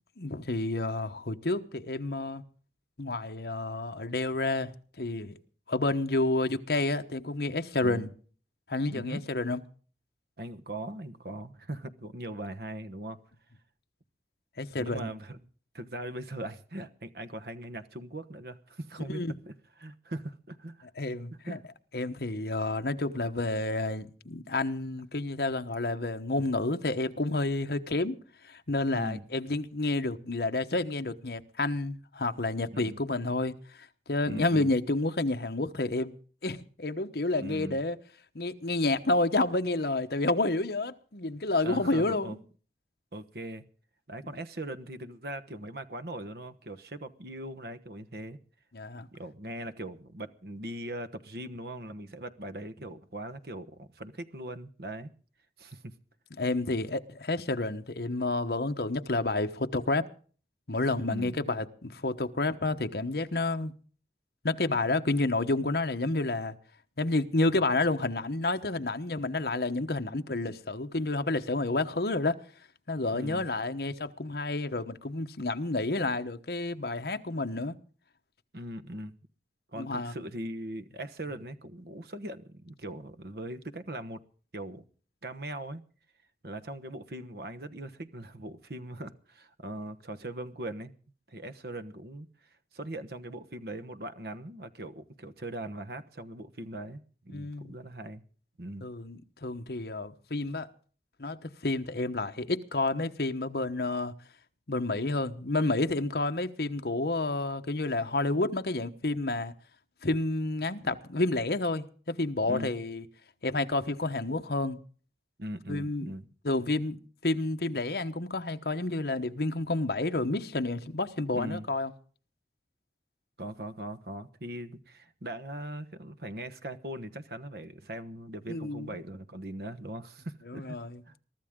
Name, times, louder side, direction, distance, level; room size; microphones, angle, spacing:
voice 1, 0.2-2.4 3.0-5.3 5.7-8.1 8.7-9.6 14.6-15.1 19.1-19.3 21.0-21.6 21.9-28.2 28.4-36.1 36.4-38.0 38.3-42.4 48.7-49.1 56.4-60.0 60.7-63.7 64.4-66.5 67.0-72.3 72.9-77.8 79.8-80.1 97.3-97.8 98.8-100.7 101.2-104.1 104.7-109.5 110.0-113.0 113.4-114.8 115.7-116.1 116.4-117.0 117.2-121.9 128.5-129.0 130.5-131.0, left 2 dB, 65° left, 1.1 m, -30 dB
voice 2, 8.9-9.2 10.4-13.2 14.8-15.4 15.7-19.2 19.5-20.9 21.5-21.6 28.9-29.2 32.7-33.0 34.3-34.7 37.4-37.8 41.6-42.4 43.1-43.6 44.1-48.4 49.1-55.1 55.6-55.9 61.1-61.4 73.1-73.5 78.5-79.1 79.7-84.2 84.5-84.8 85.2-85.8 86.4-90.9 91.3-92.3 92.7-98.2 98.6-98.9 112.5-112.7 115.4-116.3 121.3-121.7 123.4-130.8 131.1-131.2, right 1 dB, 60° right, 1.2 m, -40 dB
23.0 x 13.5 x 3.7 m
head